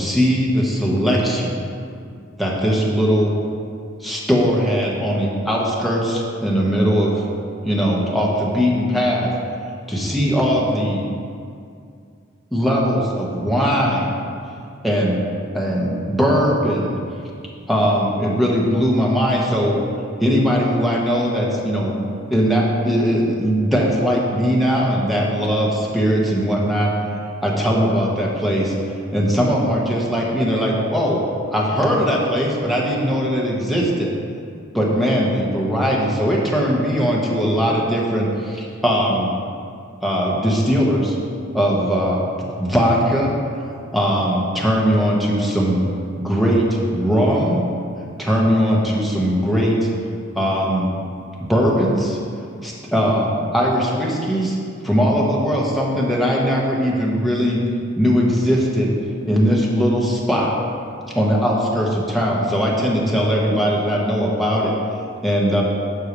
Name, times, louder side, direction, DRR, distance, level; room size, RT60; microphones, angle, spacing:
voice 1, 0.0-1.6 2.4-3.4 4.0-7.2 7.6-9.3 9.9-11.1 12.5-14.1 14.8-15.2 15.5-16.9 17.7-19.8 20.2-22.0 22.3-26.9 27.4-28.7 29.1-31.2 31.5-34.1 34.7-39.3 40.0-41.1 41.5-42.2 42.6-43.3 43.7-45.8 46.2-47.6 48.2-49.9 50.3-50.9 51.4-52.2 52.6-54.6 54.8-57.6 58.0-58.9 59.3-60.5 61.1-64.7 65.2-65.6, equal, ahead, -4 dB, 1.4 m, -19 dB
12.0 x 6.7 x 3.3 m, 2.3 s
head